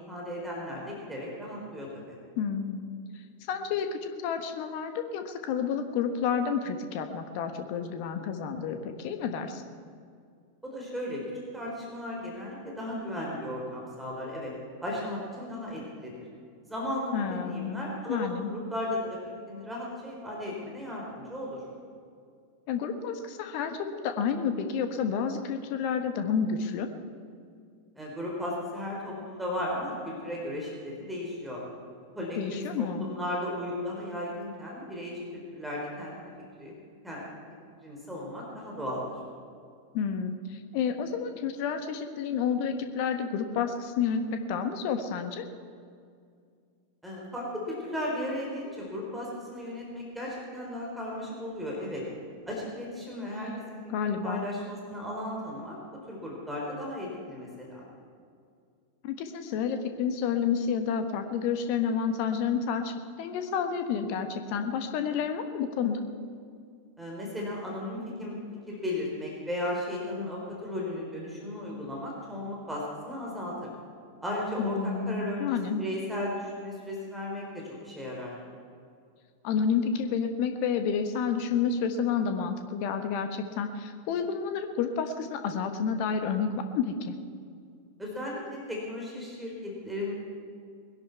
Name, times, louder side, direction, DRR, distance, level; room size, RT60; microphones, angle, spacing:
voice 1, 0.0-2.2 10.6-14.5 14.8-16.1 16.7-19.2 19.5-21.6 28.0-31.6 32.2-36.3 36.6-36.7 37.0-37.2 37.8-39.0 47.0-52.0 52.5-55.8 56.1-57.8 67.0-68.4 68.7-73.7 74.2-78.3 88.0-90.1, left 1 dB, 5° right, -3 dB, 3.8 m, -35 dB
voice 2, 2.4-2.8 3.5-9.6 17.1-17.8 18.1-18.5 22.7-26.9 32.4-33.1 39.9-45.4 53.9-54.5 59.0-66.0 74.6-75.8 79.4-87.1, left 6 dB, 45° left, 7 dB, 1.2 m, -30 dB
21.0 x 11.5 x 4.6 m, 2.3 s
figure-of-eight pair, 90°, 0 cm